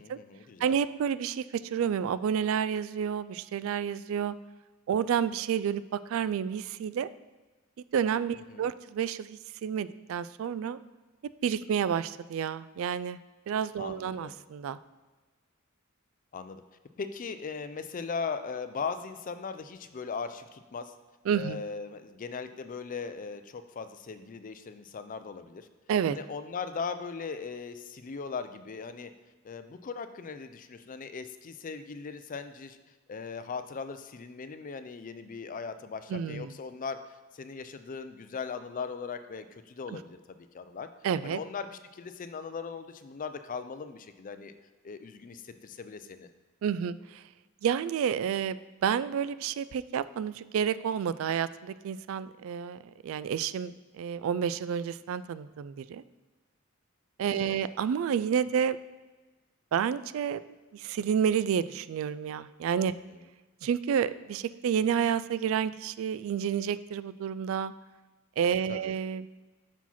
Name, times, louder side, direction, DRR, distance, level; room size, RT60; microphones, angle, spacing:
voice 1, 0.0-0.8 8.5-8.7 13.8-14.3 16.3-16.6 17.0-20.9 21.3-25.7 26.1-29.1 29.4-32.8 33.1-37.0 37.3-40.9 41.2-44.5 44.8-46.3 57.3-57.6 62.9-63.3 68.7-68.9, left 5 dB, 40° left, 10 dB, 0.4 m, -39 dB
voice 2, 0.6-4.3 4.9-7.1 7.9-10.8 11.4-13.2 13.5-14.8 21.3-21.6 25.9-26.2 36.1-36.5 39.9-40.0 41.0-41.4 46.6-47.2 47.6-56.0 57.2-58.8 59.7-60.4 60.7-62.9 63.6-67.7 68.4-69.3, right 8 dB, 70° right, 17 dB, 0.3 m, -30 dB
5.8 x 4.8 x 5.6 m, 1.2 s
head